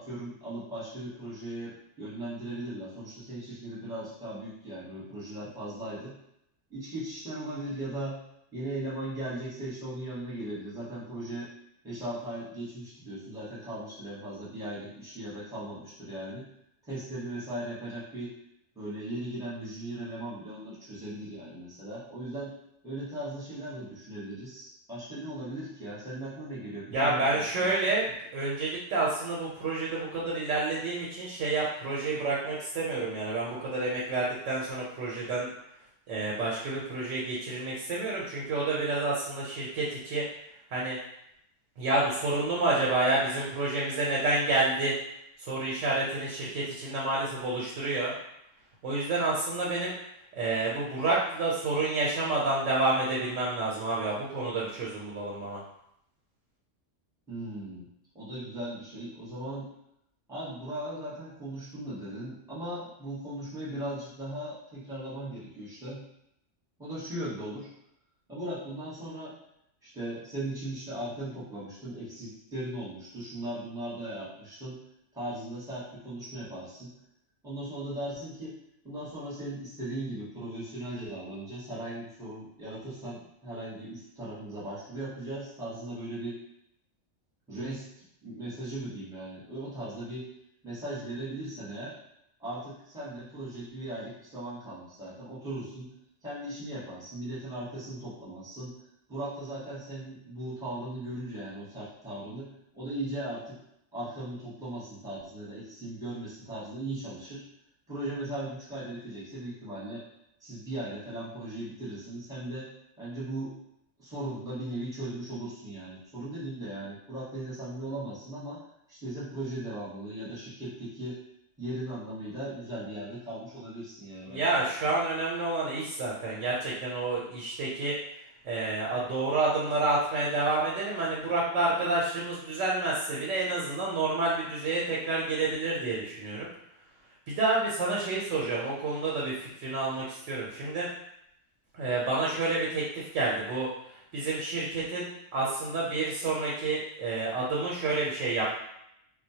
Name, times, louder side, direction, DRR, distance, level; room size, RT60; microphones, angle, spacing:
voice 1, 0.0-6.2 6.7-8.2 8.5-11.5 11.8-16.5 16.9-18.3 18.8-22.5 22.8-27.9 57.3-57.9 58.1-59.7 60.3-66.0 66.8-67.7 68.3-69.3 69.8-74.8 75.1-76.9 77.4-78.5 78.8-86.4 87.5-87.8 88.2-90.3 90.6-91.9 92.4-95.9 96.2-98.7 99.1-103.6 103.9-107.4 107.9-110.0 110.4-112.7 113.0-113.5 114.0-118.6 118.9-121.2 121.6-124.5, right 1 dB, 5° right, -10 dB, 0.7 m, -38 dB
voice 2, 26.9-35.5 36.1-40.2 40.7-41.0 41.8-44.9 45.4-48.1 48.8-49.9 50.3-55.6 124.3-128.0 128.4-136.5 137.3-140.9 141.7-148.5, right 2 dB, 90° right, -4 dB, 0.9 m, -29 dB
2.2 x 2.1 x 2.7 m, 0.78 s
omnidirectional pair, 1.3 m